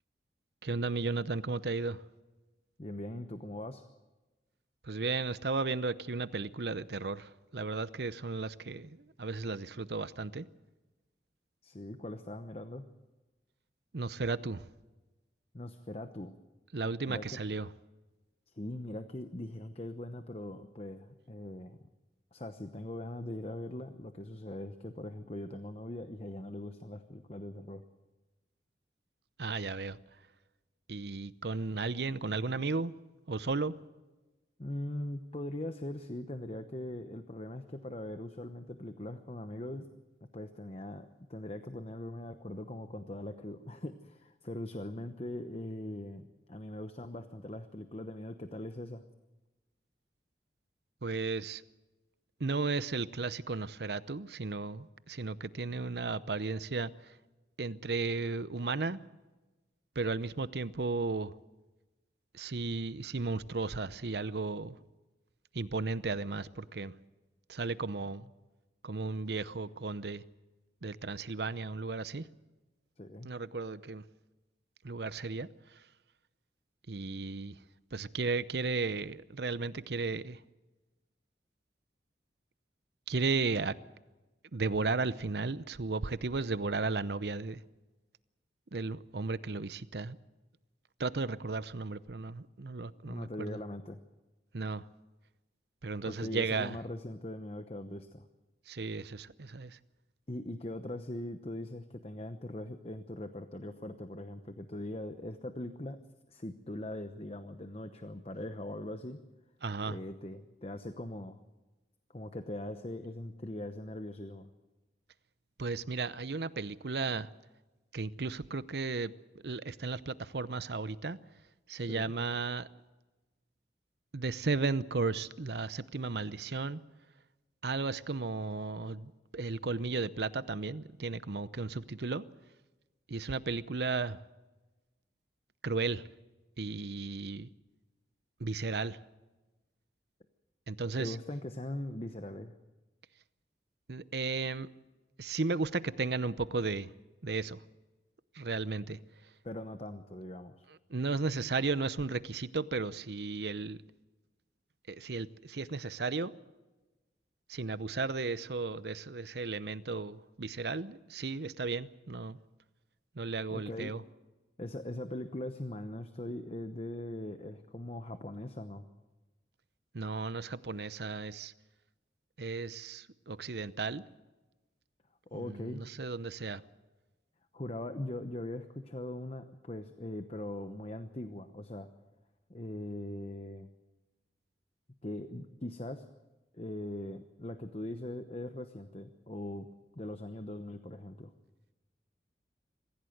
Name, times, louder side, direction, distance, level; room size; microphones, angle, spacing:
voice 1, 0.6-2.0 4.8-10.5 13.9-14.6 16.7-17.7 29.4-30.0 30.9-32.9 33.3-33.7 51.0-51.6 52.4-57.1 57.6-59.0 60.0-61.3 62.3-64.8 65.5-66.9 67.5-68.2 68.8-70.2 70.8-72.2 73.2-74.0 74.8-75.5 76.9-77.5 77.9-80.4 83.1-83.7 84.5-87.6 88.7-90.2 91.0-93.6 94.5-94.8 95.8-96.8 98.7-99.8 109.6-110.0 115.6-117.3 117.9-119.1 119.4-121.2 121.7-122.7 124.1-126.8 127.6-132.2 133.1-134.2 135.6-136.0 136.6-137.5 138.4-139.0 140.7-141.2 143.9-144.7 145.2-146.9 147.2-147.6 148.3-149.0 150.9-153.8 154.9-156.3 157.5-162.4 163.2-164.0 169.9-171.5 172.4-174.0 175.5-176.6, right 3 dB, 70° right, 0.8 m, -34 dB
voice 2, 2.8-3.8 11.6-12.8 15.5-16.3 17.1-17.4 18.6-21.8 22.3-27.8 34.6-39.9 40.3-49.0 73.0-73.3 93.0-94.0 96.1-98.2 100.3-106.0 106.3-109.2 109.8-111.4 112.1-114.5 121.8-122.1 141.0-142.5 149.4-150.7 163.5-163.9 164.6-168.8 175.3-175.8 177.5-181.9 182.5-183.7 185.0-186.1 186.5-189.7 189.9-191.3, left 1 dB, 35° left, 0.9 m, -41 dB
24.5 x 16.0 x 7.9 m
head